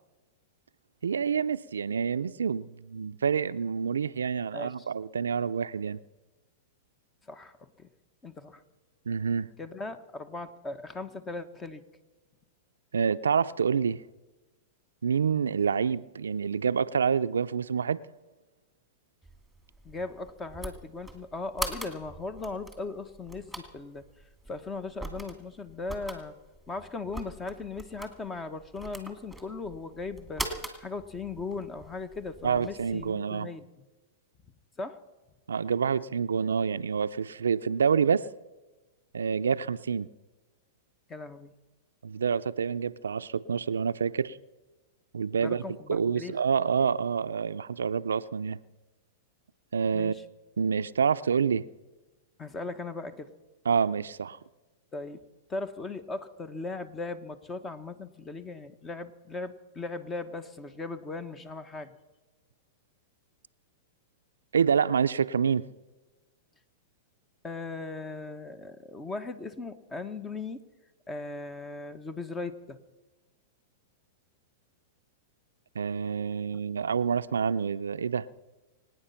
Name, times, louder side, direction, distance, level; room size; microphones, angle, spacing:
voice 1, 1.0-6.0 9.1-9.5 12.9-14.0 15.0-18.0 32.4-33.5 35.5-38.3 39.1-40.1 42.0-44.4 45.1-45.6 45.9-48.6 49.7-50.1 50.6-51.6 53.7-54.4 64.5-65.7 75.8-78.3, right 6 dB, 90° right, 0.5 m, -27 dB
voice 2, 4.5-4.9 7.3-7.9 8.2-8.6 9.6-11.8 19.8-24.0 24.5-30.5 30.8-33.6 34.8-35.0 41.1-41.5 45.4-46.3 49.9-50.2 52.4-53.3 54.9-55.2 55.5-61.9 67.4-70.6 71.1-72.8, left 3 dB, 20° left, 1.3 m, -38 dB
sound 1, 19.2-33.1, right 1 dB, ahead, 2.5 m, -43 dB
24.5 x 9.5 x 5.7 m
hypercardioid pair, 115°, 0 cm